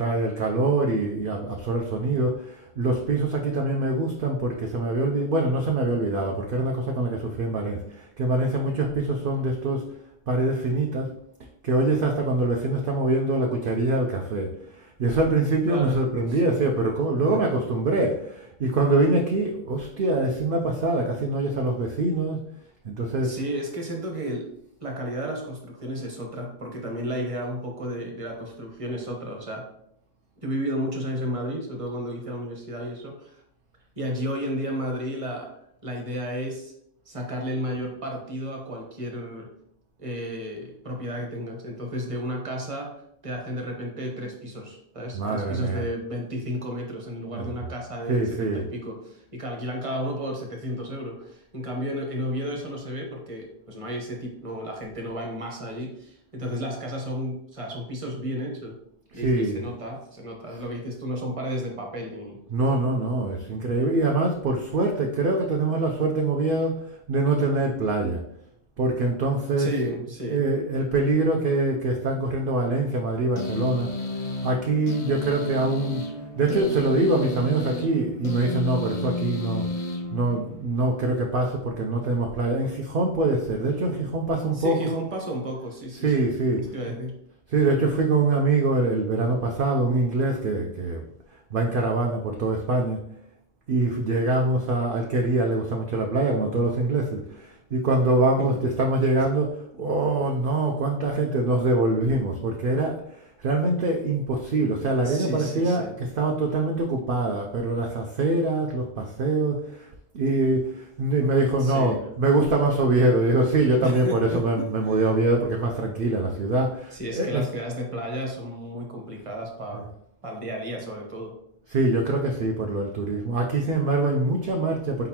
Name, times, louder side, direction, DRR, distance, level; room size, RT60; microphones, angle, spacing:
voice 1, 0.0-9.8 10.3-11.1 11.6-14.5 14.8-22.4 22.8-23.4 45.1-45.8 47.3-47.5 48.1-48.6 59.1-59.7 62.5-68.2 68.8-69.9 70.2-73.9 74.4-76.0 76.3-79.6 80.1-85.0 85.9-87.0 87.5-91.0 91.5-93.0 93.7-103.0 103.4-109.9 110.1-117.5 119.7-119.8 121.7-125.1, right 2 dB, 60° right, 1 dB, 0.7 m, -24 dB
voice 2, 15.7-16.0 16.3-16.4 17.2-17.4 23.2-24.5 24.8-29.6 30.4-33.4 34.0-35.5 35.8-36.7 37.1-39.5 40.0-42.9 43.2-58.7 59.1-62.4 69.6-70.4 84.5-87.2 98.4-98.7 105.0-105.9 111.6-112.0 113.8-115.1 116.9-119.9 120.2-121.3, equal, 35° right, 1 dB, 1.0 m, -32 dB
sound 1, 73.4-80.8, left 1 dB, 45° left, 0.5 m, -32 dB
4.6 x 3.9 x 2.8 m, 0.74 s
omnidirectional pair, 1.1 m